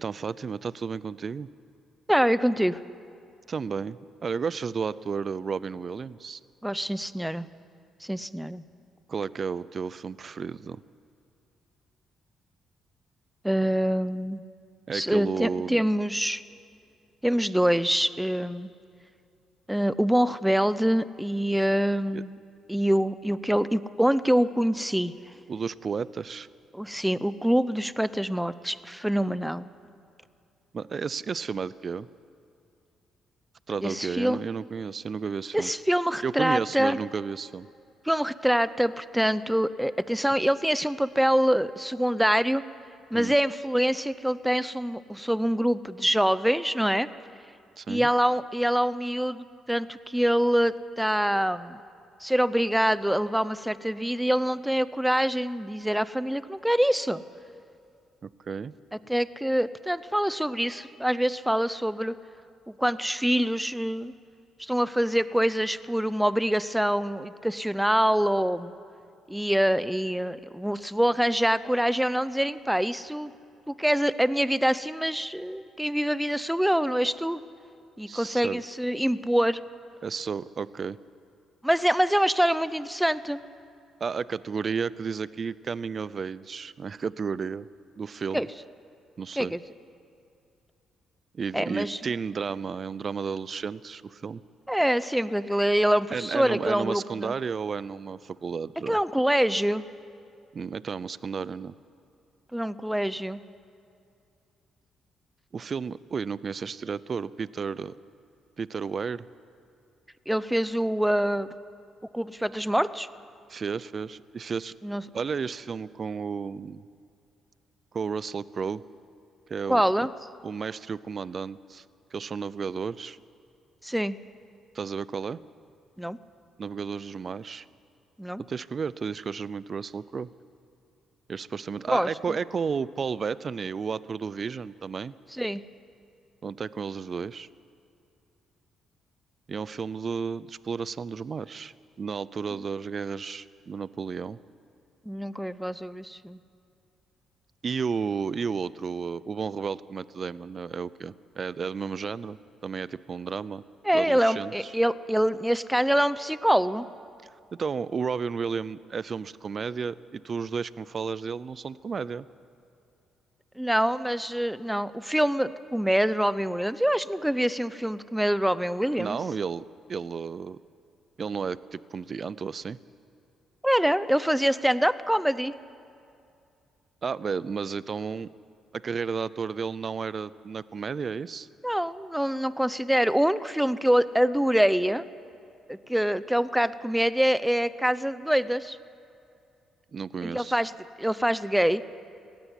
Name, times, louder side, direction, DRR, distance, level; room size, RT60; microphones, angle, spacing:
voice 1, 0.0-1.5 3.5-6.4 9.1-10.8 14.9-15.8 22.1-22.2 25.5-26.5 30.7-32.1 33.7-35.7 36.2-37.7 43.1-43.3 47.8-48.1 58.2-58.7 78.1-78.6 80.0-81.0 84.0-87.7 88.0-88.5 89.2-89.5 91.3-94.4 96.1-99.0 100.5-101.7 105.5-107.9 108.6-109.3 113.5-114.7 115.1-116.8 117.9-118.8 119.5-120.1 120.4-121.8 122.1-123.2 124.7-125.4 126.6-127.7 128.5-130.3 131.3-135.1 136.4-137.5 139.5-144.4 147.6-152.4 152.6-153.6 153.9-154.7 157.6-162.3 169.0-169.6 169.9-170.6 171.2-172.8 177.0-178.3 178.7-181.5 189.9-190.6, right 6 dB, 45° right, 19 dB, 0.5 m, -32 dB
voice 2, 2.1-2.8 6.6-7.5 8.0-8.6 13.4-14.4 14.9-16.4 17.2-18.7 19.7-22.3 22.7-25.1 26.7-29.7 33.8-34.4 35.5-37.0 38.1-42.6 43.1-47.1 47.9-51.8 52.2-57.2 59.1-62.2 62.7-64.1 64.6-68.7 69.3-73.3 73.7-77.4 78.0-79.6 81.6-83.4 88.3-88.5 89.4-89.6 91.5-92.0 94.7-97.3 98.9-99.8 102.5-103.4 110.3-111.5 112.1-113.1 114.8-115.0 119.7-120.1 123.8-124.2 126.0-126.2 128.2-128.4 131.9-132.1 135.3-135.6 145.1-146.4 153.8-156.9 163.6-169.2 173.6-175.5 181.6-185.0 185.7-188.8 190.2-190.7 191.0-191.8, equal, 5° right, 16 dB, 0.6 m, -25 dB
17.5 x 15.0 x 9.8 m, 2.6 s
cardioid pair, 90°, 0 cm